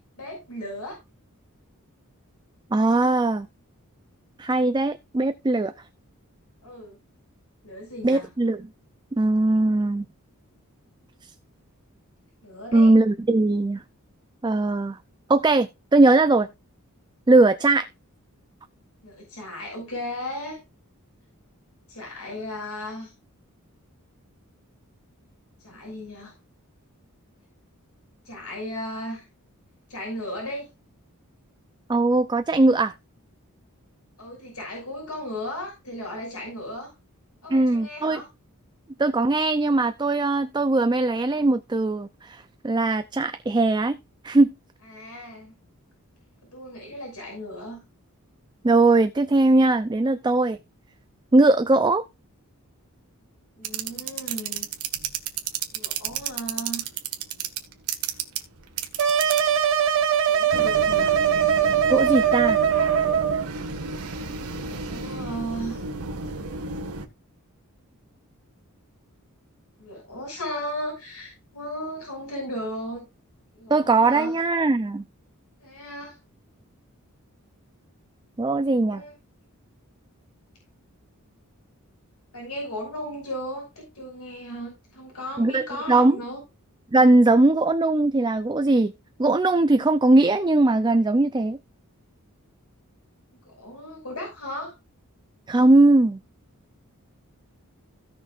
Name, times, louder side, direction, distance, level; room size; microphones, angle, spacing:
voice 1, 0.2-1.0 6.6-7.0 7.6-8.3 12.4-12.9 19.0-20.6 21.9-23.1 25.6-26.3 28.3-29.3 29.9-30.7 34.2-36.9 37.4-38.3 44.8-45.5 46.5-47.8 53.6-54.7 55.7-56.9 60.3-61.2 64.6-65.8 69.8-73.0 73.5-74.4 75.6-76.2 78.5-79.1 82.3-86.4 93.4-94.7, equal, 70° left, 5.8 m, -35 dB
voice 2, 2.7-3.5 4.4-5.7 8.0-8.7 9.2-10.1 11.2-11.3 12.7-13.8 14.4-15.0 15.3-16.5 17.3-17.9 31.9-32.9 37.5-38.2 39.0-44.0 44.2-44.5 48.6-50.6 51.3-52.0 61.9-62.6 73.7-75.1 78.4-79.0 85.4-86.2 86.9-88.9 89.2-91.6 95.5-96.2, right 2 dB, 20° right, 0.4 m, -20 dB
sound 1, 53.6-59.5 60.5-67.1, right 5 dB, 85° right, 1.6 m, -32 dB
sound 2, 59.0-63.5, right 8 dB, 60° right, 1.2 m, -21 dB
17.0 x 6.0 x 2.5 m
head